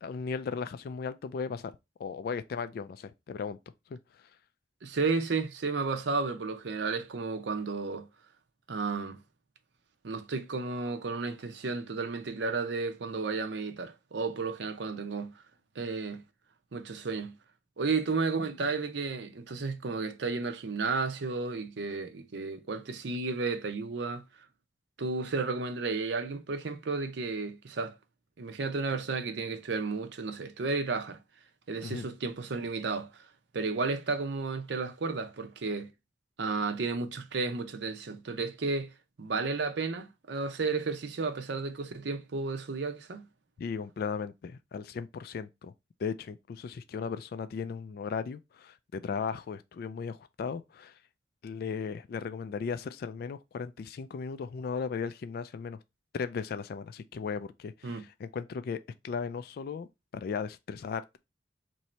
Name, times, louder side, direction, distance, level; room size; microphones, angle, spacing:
voice 1, 0.0-1.7 2.0-3.6 3.9-4.3 31.8-32.0 43.6-45.7 46.0-51.0 51.4-55.8 56.1-59.9 60.1-61.2, left 5 dB, 55° left, 0.3 m, -36 dB
voice 2, 4.8-8.1 8.7-9.2 10.0-15.4 15.8-16.2 16.7-17.4 17.8-24.2 25.0-28.0 28.4-31.2 31.7-33.3 33.5-35.9 36.4-38.9 39.2-43.2 57.8-58.0, right 4 dB, 80° right, 0.6 m, -33 dB
3.0 x 2.7 x 4.2 m
head